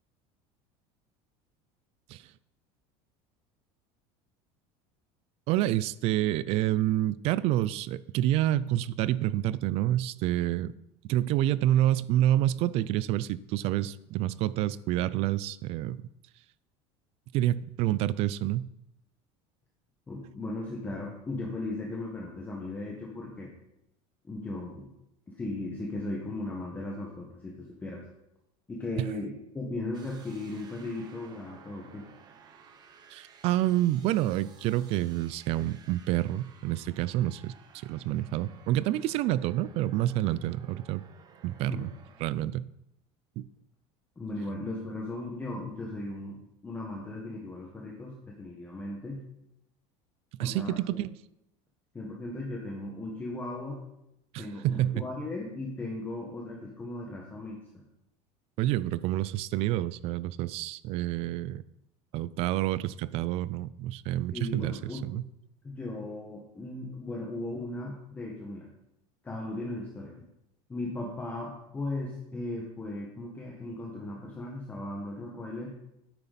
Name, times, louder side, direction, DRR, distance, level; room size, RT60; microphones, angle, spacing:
voice 1, 5.5-10.7 11.1-16.0 17.3-18.7 29.0-29.1 33.1-37.5 37.8-41.0 41.4-41.9 42.2-42.7 43.4-43.5 50.4-51.1 54.3-55.0 58.6-61.6 62.1-65.2, right 14 dB, 50° right, 19 dB, 0.4 m, -28 dB
voice 2, 20.1-23.5 24.2-24.9 25.3-28.0 28.7-32.1 41.7-41.9 44.2-49.2 50.4-50.8 51.9-53.8 54.4-57.8 64.3-65.0 65.6-68.7 69.2-70.1 70.7-75.7, left 2 dB, 15° left, -2 dB, 1.5 m, -37 dB
sound 1, 29.9-42.3, right 6 dB, 30° right, 1.0 m, -56 dB
10.0 x 8.8 x 4.2 m, 0.83 s
cardioid pair, 150°, 13 cm